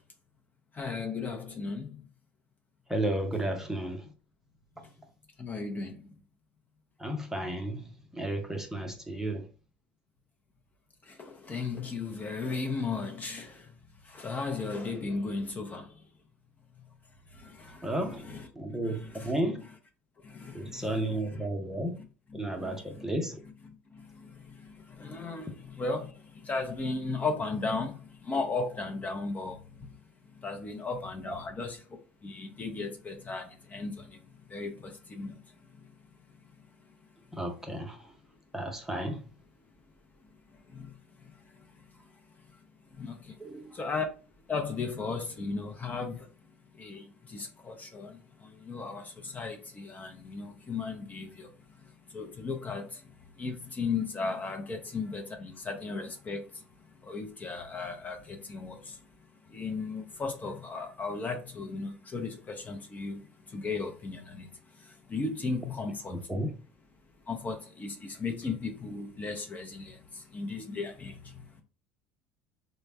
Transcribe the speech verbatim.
Hi, good afternoon. Hello, good afternoon. How are you doing? I'm fine. Merry Christmas to you. Thank you very much. So, how's your day been going so far? Well, my day is fine. It's sunny over here. You know about your place? Um, well, it has been up and down, more up than down, but it has been up and down. I just hope the day gets better and it ends on a very positive note. Okay, that's fine. Okay. So, I thought today for us to, you know, have a discussion on, you know, our society and, you know, human behavior. So, to look at if things are, are getting better in certain respects or if they are, are, are getting worse. In first of all, I would like to, you know, throw this question to you to get your opinion on it. Do you think comfort Okay. comfort is, is making people less resilient in this day and age?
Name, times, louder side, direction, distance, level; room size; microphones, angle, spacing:
voice 1, 0.7-2.0 5.4-6.2 11.0-16.0 16.7-17.0 17.3-18.5 18.8-19.4 19.6-19.7 20.2-21.5 22.0-23.0 23.6-31.9 32.2-35.9 36.3-36.9 37.3-37.4 38.1-38.2 40.2-66.3 67.3-71.6, left 4 dB, 25° left, 0.6 m, -37 dB
voice 2, 2.9-4.1 7.0-9.4 17.8-18.3 18.5-19.6 20.5-22.0 22.3-23.4 37.3-38.0 38.5-39.2 43.4-43.8 66.1-66.5, right 1 dB, 5° right, 0.7 m, -33 dB
3.3 x 2.1 x 3.3 m
hypercardioid pair, 70°, 6 cm